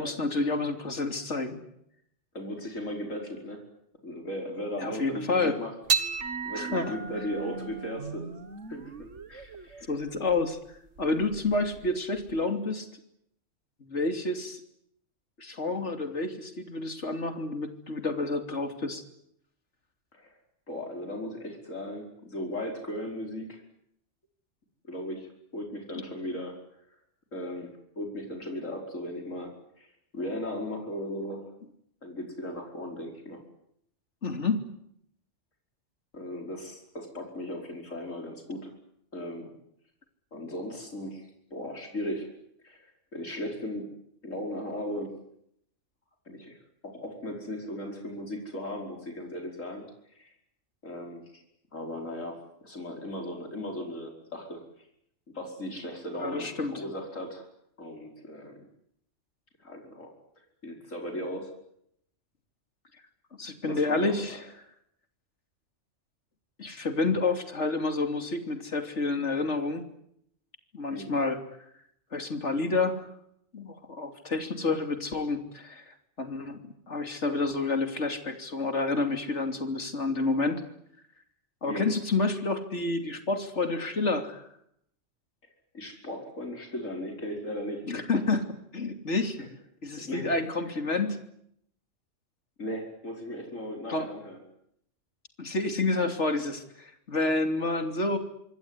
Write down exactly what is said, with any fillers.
muss natürlich auch ein bisschen Präsenz zeigen. Da wurde sich immer gebettelt, ne? Also wer, wer da ja, auf jeden Fall macht, wer die autoritärste ist. So sieht's aus. Aber wenn du zum Beispiel jetzt schlecht gelaunt bist, welches Genre oder welches Lied würdest du anmachen, damit du wieder besser drauf bist? Boah, also da muss ich echt sagen, so White Girl Musik, glaube ich, holt mich dann schon wieder, ähm, holt mich dann schon wieder ab. So wenn ich mal Rihanna anmache oder so, dann geht's wieder nach vorne, denke ich mal. Mhm. Also das, das packt mich auf jeden Fall immer ganz gut. Ähm, ansonsten, boah, schwierig. Wenn ich schlechte Laune habe, bin ich auch oftmals nicht so ganz für Musik zu haben, muss ich ganz ehrlich sagen. Ähm, aber naja, ist immer, immer, so, immer so eine Sache, was die schlechte Laune ja, verursacht hat. Und ähm, ja, genau. Wie sieht es da bei dir aus? Also ich bin dir ehrlich, ich verbinde oft halt immer so Musik mit sehr vielen Erinnerungen. Manchmal vielleicht so ein paar Lieder, auch auf Techno zum Beispiel bezogen. Dann habe ich da wieder so geile Flashbacks so, oder erinnere mich wieder so ein bisschen an den Moment. Aber mhm. kennst du zum Beispiel auch die, die Sportsfreunde Stiller? Die Sportfreunde Stiller? Nee, kenne ich leider nicht. Nicht? Dieses nee. Lied ein Kompliment? Nee, muss ich mir echt mal nachher anhören. Ich, ich singe das mal vor, dieses: Wenn man so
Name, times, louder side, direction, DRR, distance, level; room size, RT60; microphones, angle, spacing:
voice 1, 0.0-1.6 4.8-5.6 6.5-7.0 9.9-10.6 11.0-12.9 13.8-14.6 15.4-19.0 34.2-34.6 56.2-56.8 63.3-64.4 66.6-69.8 70.7-71.4 72.1-73.1 73.5-76.6 76.9-80.6 81.6-84.4 87.9-89.4 89.8-91.2 93.9-94.1 95.4-98.2, left 3 dB, 65° left, 6 dB, 3.4 m, -29 dB
voice 2, 2.3-3.6 4.0-5.7 6.5-8.3 8.7-9.9 20.1-20.3 20.7-23.6 24.9-26.6 27.3-27.7 28.0-29.9 30.1-31.5 32.0-33.4 36.1-38.7 39.1-39.5 40.3-41.2 41.5-42.3 42.6-43.9 44.2-45.1 46.3-46.6 46.8-50.3 50.8-51.4 51.7-54.6 55.3-57.4 57.8-58.7 59.6-60.1 60.6-61.5 63.6-64.1 70.9-71.2 81.7-81.9 85.7-87.9 89.4-89.5 90.0-90.3 92.6-94.4, left 1 dB, 80° left, 2 dB, 5.5 m, -37 dB
sound 1, 5.9-12.4, right 6 dB, 65° right, 1.9 m, -35 dB
27.0 x 22.0 x 9.8 m, 0.73 s
omnidirectional pair, 1.3 m